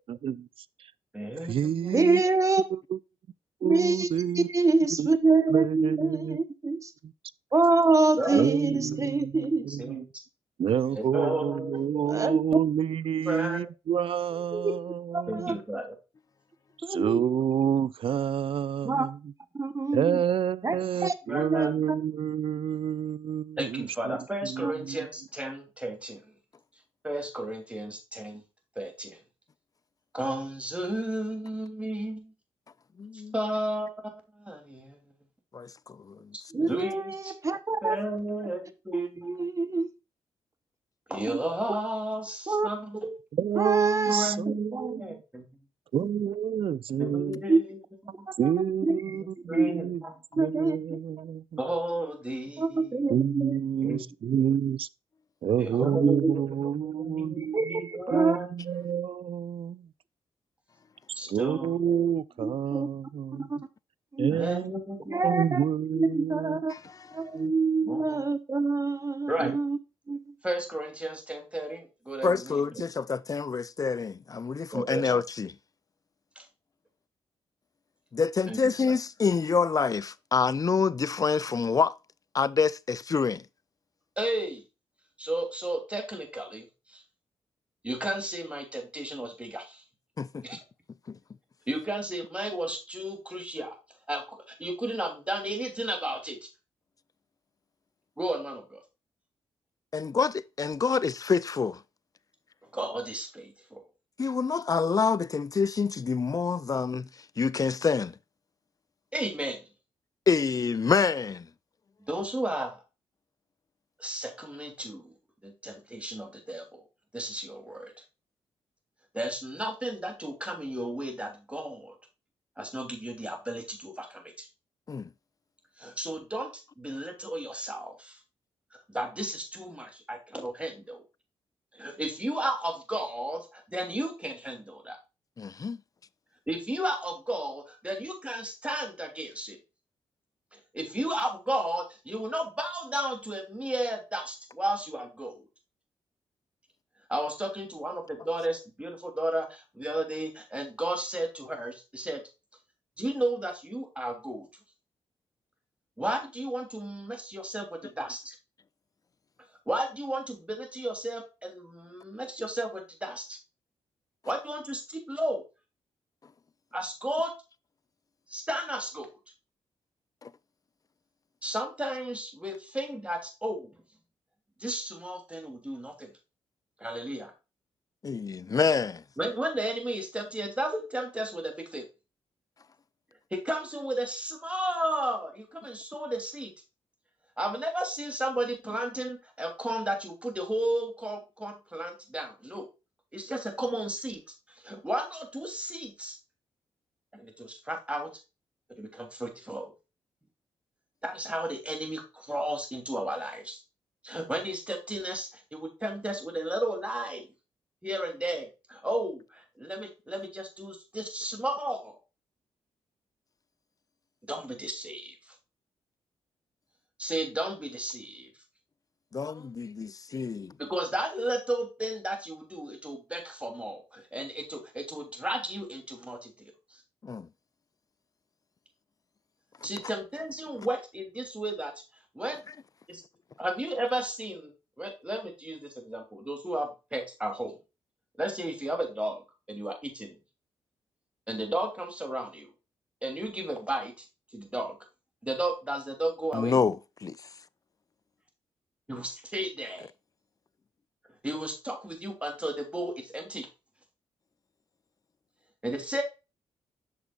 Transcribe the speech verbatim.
Fill this place, for this is the holy ground. So come and Thank you, Father. First Corinthians ten thirteen. First Corinthians ten thirteen. Consuming fire, First Corinthians. Your awesome all these so come right. First Corinthians ten thirteen. First Corinthians chapter ten, verse thirteen. I'm reading from okay. N L T. The temptations in your life are no different from what others experience. Hey, so so technically, you can't say my temptation was bigger. You can't say mine was too crucial. I, you couldn't have done anything about it. Go on, man of God. And God and God is faithful. God is faithful. He will not allow the temptation to be more than you can stand. Amen. Amen. Those who are succumbing to the temptation of the devil, this is your word. There's nothing that will come in your way that God has not given you the ability to overcome it. Mm. So don't belittle yourself that this is too much, I cannot handle. If you are of God, then you can handle that. Mm-hmm. If you are of God, then you can stand against it. If you are of God, you will not bow down to a mere dust whilst you are gold. I was talking to one of the daughters, beautiful daughter, the other day, and God said to her, He said, do you know that you are gold? Why do you want to mess yourself with the dust? Why do you want to belittle yourself and mix yourself with the dust? Why do you want to stoop low? As gold, stand as gold. Sometimes we think that, oh, this small thing will do nothing. Hallelujah. Amen. When, when the enemy is tempting, it doesn't tempt us with a big thing. He comes in with a small, you come and sow the seed. I've never seen somebody planting a corn that you put the whole corn, corn plant down. No, it's just a common seed. One or two seeds, and it will sprout out, it will become fruitful. That is how the enemy crawls into our lives. When he's tempting us, he will tempt us with a little lie here and there. Oh, let me let me just do this small. Don't be deceived. Say, don't be deceived. Don't be deceived. Because that little thing that you do, it will beg for more. And it will, it will drag you into multitudes. Mm. See, temptation works in this way that when... It's, have you ever seen... When, let me use this example. Those who have pets at home. Let's say if you have a dog and you are eating. And the dog comes around you. And you give a bite to the dog. The dog, does the dog go away? No, please. He will stay there. He will stuck with you until the bowl is empty. And the same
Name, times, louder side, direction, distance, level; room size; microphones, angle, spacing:
voice 1, 0.1-0.5 0.8-0.9 1.5-2.2 2.7-3.0 3.6-4.5 5.0-5.1 5.5-6.4 7.0-7.1 8.3-10.1 10.6-15.6 16.8-19.2 19.9-24.2 24.4-25.1 43.3-45.2 45.9-47.4 48.4-50.0 50.3-51.6 53.1-54.9 55.4-57.8 58.1-59.9 61.3-63.5 64.2-64.8 65.2-66.6 67.3-67.5 69.4-69.5, right 9 dB, 60° right, 0.4 m, -29 dB
voice 2, 1.1-1.9 8.2-10.0 11.0-11.9 13.3-13.6 15.3-16.0 21.3-21.7 23.6-26.3 27.0-28.5 28.7-29.2 30.1-32.3 33.1-35.0 36.7-37.3 37.8-39.4 41.1-43.0 44.1-45.5 47.0-47.8 48.2-48.3 49.1-50.1 51.6-53.0 53.8-54.0 55.6-58.5 61.1-61.7 64.3-65.2 67.8-68.2 69.3-69.6 70.4-72.9 74.7-75.1 76.3-76.4 78.5-78.9 84.2-84.6 85.2-87.0 87.8-89.8 90.4-90.6 91.7-93.8 94.1-96.5 98.2-98.8 102.7-103.8 109.1-109.6 112.0-112.8 114.0-115.1 115.4-116.8 117.1-117.9 119.1-121.9 122.6-124.5 125.8-126.5 126.8-128.2 128.9-131.0 131.7-135.0 136.5-139.6 140.5-145.5 147.1-152.2 153.0-154.5 156.0-158.3 159.7-163.4 164.2-165.4 166.7-167.3 168.3-169.1 171.4-173.8 174.6-176.1 176.8-177.3 179.2-181.9 183.3-186.5 187.4-192.7 193.1-194.2 194.6-196.2 197.1-198.1 198.8-199.7 201.0-203.6 204.0-207.3 207.8-212.0 214.2-215.3 217.0-218.3 220.6-226.8 229.6-231.7 232.1-232.4 232.9-233.0 233.4-234.5 234.8-237.6 238.2-240.2 241.3-242.5 243.0-244.1 244.3-244.8 245.2-246.6 248.9-249.9 251.2-253.5 255.6-256.0, right 1 dB, 10° right, 3.1 m, -34 dB
voice 3, 1.9-2.6 3.6-4.1 4.4-6.9 7.5-9.6 12.1-12.4 14.5-14.7 15.1-15.5 16.8-17.3 18.8-19.1 19.5-20.2 20.6-20.7 21.0-21.7 24.6-24.7 36.5-38.0 38.9-39.9 41.3-41.4 42.5-42.7 43.0-43.2 43.6-44.9 47.5-47.6 48.3-49.2 49.5-49.8 50.4-51.0 52.6-53.5 55.8-56.4 57.5-58.4 62.4-62.9 63.3-63.6 64.1-64.3 65.1-65.6 65.9-66.7 67.1-69.8 70.1-70.3, right 3 dB, 30° right, 1.1 m, -26 dB
voice 4, 33.0-33.3 35.5-36.7 66.7-67.0 72.2-75.5 78.1-82.0 82.3-83.5 90.2-90.4 91.1-91.2 99.9-101.8 104.2-107.1 107.4-108.2 110.3-111.5 124.9-125.1 135.4-135.8 170.2-170.3 178.0-179.0 219.1-220.5 227.0-227.3 246.3-247.2, left 5 dB, 35° left, 0.4 m, -27 dB
8.3 x 6.1 x 2.4 m
supercardioid pair, 55°, 11 cm